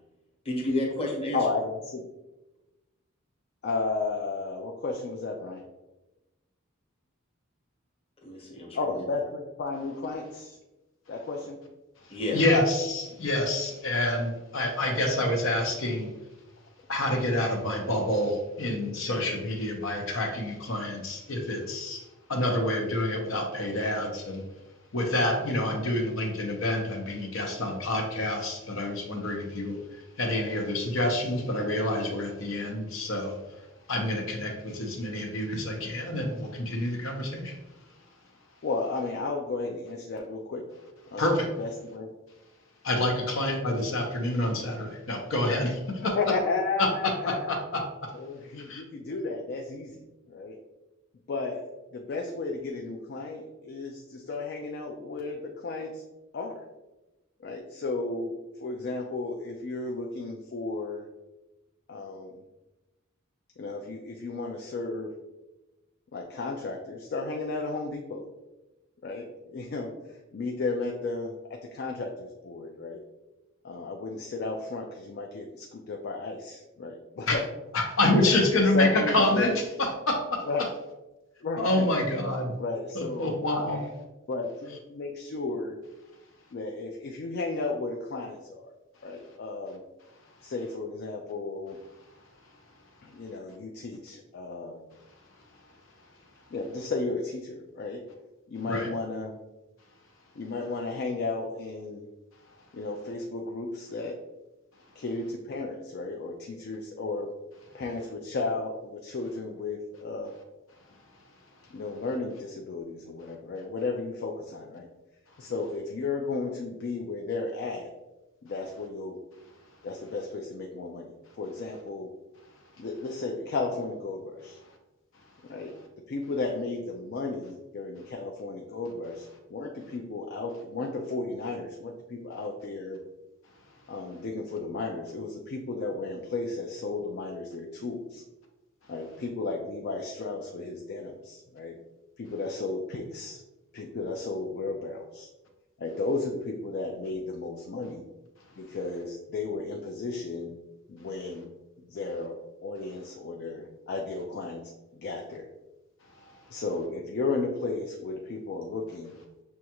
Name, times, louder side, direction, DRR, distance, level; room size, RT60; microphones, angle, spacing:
voice 1, 0.4-1.4 8.2-9.0 12.1-12.4, left 1 dB, 30° left, -2 dB, 1.0 m, -30 dB
voice 2, 1.3-2.1 3.6-5.6 8.7-10.6 11.1-11.6 38.6-40.7 41.1-42.1 43.2-43.4 46.0-47.6 48.1-50.6 51.3-56.0 56.3-56.6 57.4-61.1 61.9-62.4 63.6-65.2 66.1-68.3 69.0-73.1 73.6-77.5 78.1-78.5 78.7-79.5 80.5-80.7 81.4-81.9 82.6-83.7 84.3-85.8 86.5-88.7 89.0-89.8 90.4-91.8 93.0-94.8 96.5-98.1 98.5-99.4 100.3-102.1 102.7-104.2 105.0-107.3 107.7-110.3 111.7-114.9 115.4-117.9 118.4-119.2 119.8-122.1 122.8-124.6 125.5-133.0 133.9-138.2 138.9-141.8 142.2-143.4 143.7-145.3 145.8-148.0 148.6-150.5 150.9-151.5 151.8-152.3 152.6-155.5 156.5-159.2, left 3 dB, 50° left, 2 dB, 0.4 m, -34 dB
voice 3, 12.1-16.1 16.9-24.4 24.9-33.4 33.9-37.6 41.2-41.5 42.8-46.1 46.8-48.1 48.6-48.8 77.3-77.4 77.7-80.4 81.6-82.5 82.9-83.8 98.6-98.9 156.2-156.4, left 1 dB, 75° left, 1 dB, 0.8 m, -28 dB
6.3 x 2.3 x 2.9 m, 1.0 s
head